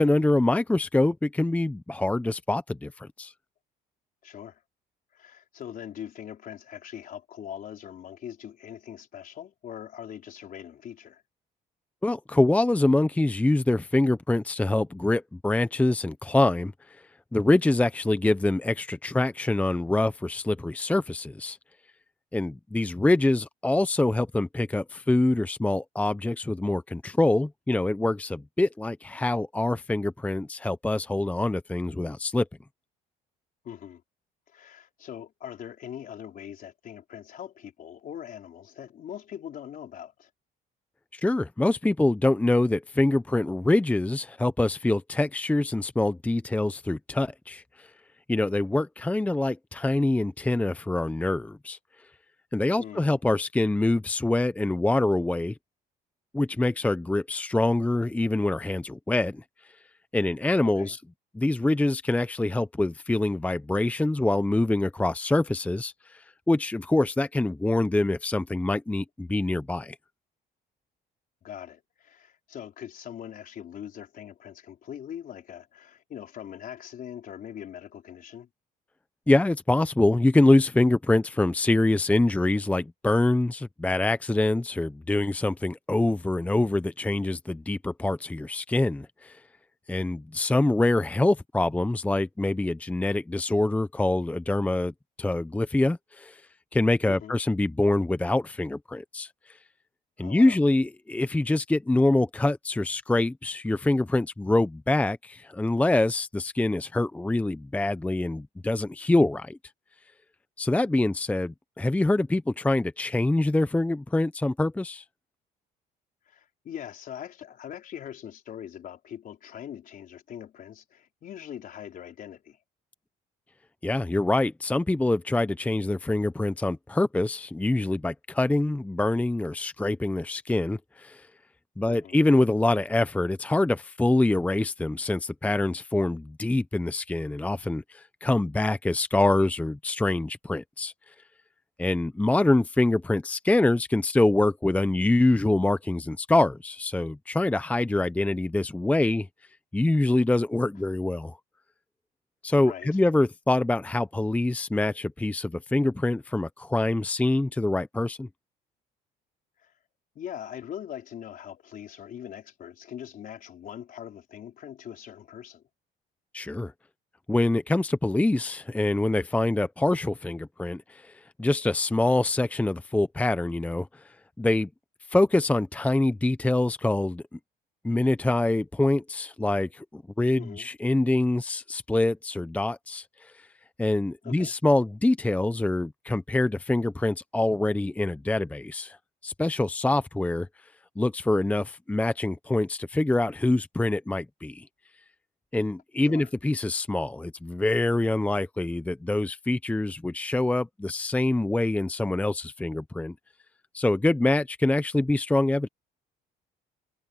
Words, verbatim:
And under a microscope, it can be hard to spot the difference. Sure. So then, do fingerprints actually help koalas or monkeys do anything special, or are they just a random feature? Well, koalas and monkeys use their fingerprints to help grip branches and climb. The ridges actually give them extra traction on rough or slippery surfaces. And these ridges also help them pick up food or small objects with more control. You know, it works a bit like how our fingerprints help us hold on to things without slipping. Hmm. So, are there any other ways that fingerprints help people or animals that most people don't know about? Sure, most people don't know that fingerprint ridges help us feel textures and small details through touch. You know, they work kind of like tiny antenna for our nerves. And they also Hmm. help our skin move sweat and water away, which makes our grip stronger even when our hands are wet. And in Okay. animals, these ridges can actually help with feeling vibrations while moving across surfaces, which, of course, that can warn them if something might need, be nearby. Got it. So, could someone actually lose their fingerprints completely, like a, you know, from an accident or maybe a medical condition? Yeah, it's possible. You can lose fingerprints from serious injuries like burns, bad accidents, or doing something over and over that changes the deeper parts of your skin. And some rare health problems, like maybe a genetic disorder called a dermatoglyphia, can make a Hmm. person be born without fingerprints. And Oh, wow. usually, if you just get normal cuts or scrapes, your fingerprints grow back unless the skin is hurt really badly and doesn't heal right. So, that being said, have you heard of people trying to change their fingerprints on purpose? Yeah, so actually, I've actually heard some stories about people trying to change their fingerprints, usually to hide their identity. Yeah, you're right. Some people have tried to change their fingerprints on purpose, usually by cutting, burning, or scraping their skin. But Hmm. even with a lot of effort, it's hard to fully erase them since the patterns form deep in the skin and often come back as scars or strange prints. And modern fingerprint scanners can still work with unusual markings and scars. So trying to hide your identity this way usually doesn't work very well. So, have Right. you ever thought about how police match a piece of a fingerprint from a crime scene to the right person? Yeah, I'd really like to know how police or even experts can just match one part of a fingerprint to a certain person. Sure. When it comes to police and when they find a partial fingerprint, just a small section of the full pattern, you know, they focus on tiny details called minutiae points like Hmm. ridge endings, splits, or dots. And these Okay. small details are compared to fingerprints already in a database. Special software looks for enough matching points to figure out whose print it might be. And even if Sure. the piece is small, it's very unlikely that those features would show up the same way in someone else's fingerprint. So a good match can actually be strong evidence.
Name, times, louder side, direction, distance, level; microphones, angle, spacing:
voice 1, 0.0-3.3 12.0-17.0 17.3-21.6 22.3-32.5 41.1-47.9 48.3-51.8 52.5-55.5 56.3-59.4 60.1-61.0 61.3-70.0 79.3-89.4 89.9-94.9 95.2-96.4 96.7-99.3 100.2-109.6 110.6-115.0 123.8-131.3 131.8-140.9 141.8-149.3 149.7-151.4 152.4-158.3 166.3-166.7 167.3-171.1 171.4-174.0 174.4-174.7 175.1-177.4 177.8-183.5 183.8-189.0 189.2-190.5 191.0-194.6 195.5-203.1 203.7-205.7, left 2 dB, 10° left, 0.6 m, -25 dB
voice 2, 4.2-4.6 5.1-11.2 33.6-34.0 34.5-40.3 52.8-53.1 60.6-61.0 71.4-78.5 97.1-97.4 100.2-100.6 116.3-122.6 131.9-132.2 152.6-153.0 159.6-159.7 160.2-165.6 180.4-180.7 184.2-184.5 196.0-196.3, left 10 dB, 55° left, 4.0 m, -41 dB
cardioid pair, 110°, 17 cm